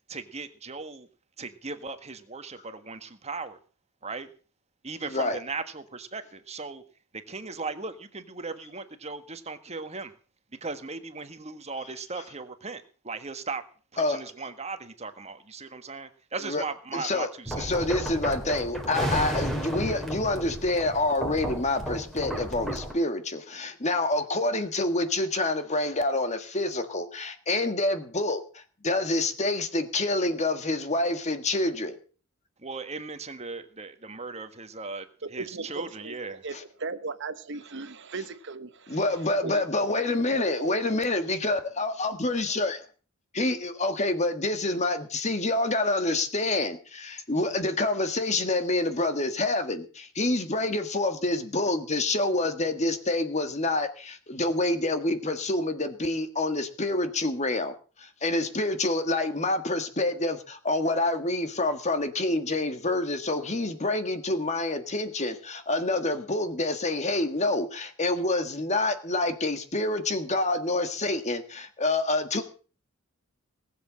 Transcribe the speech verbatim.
to get Job to give up his worship of the one true power, right? Even from right. the natural perspective. So the king is like, look, you can do whatever you want to Job, just don't kill him. Because maybe when he lose all this stuff, he'll repent. Like he'll stop preaching uh, this one God that he talking about. You see what I'm saying? That's just my, my, so, my two cents. So this is my thing. I, I, we, you understand already my perspective on the spiritual. Now, according to what you're trying to bring out on the physical, in that book, does it states the killing of his wife and children? Well, it mentioned the, the, the murder of his uh his children, yeah. If that will actually physically. But but but but wait a minute, wait a minute, because I, I'm pretty sure he okay. But this is my see. Y'all got to understand the conversation that me and the brother is having. He's bringing forth this book to show us that this thing was not the way that we presume it to be on the spiritual realm. And the spiritual, like my perspective on what I read from, from the King James Version. So he's bringing to my attention another book that say, hey, no, it was not like a spiritual God nor Satan uh, uh, to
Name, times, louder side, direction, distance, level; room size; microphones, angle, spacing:
voice 1, 0.1-1.1 1.4-3.6 4.0-4.3 4.8-6.8 7.1-10.1 10.6-13.6 13.9-17.7 32.6-36.4, right 4 dB, 30° right, 1.5 m, -37 dB
voice 2, 16.9-17.3 17.6-32.0 38.9-42.9 43.3-72.4, left 2 dB, 30° left, 1.7 m, -27 dB
sound 1, 17.5-22.9, right 1 dB, ahead, 3.6 m, -32 dB
voice 3, 35.4-39.7 40.3-41.0, right 4 dB, 55° right, 1.1 m, -38 dB
20.0 x 7.8 x 7.5 m
head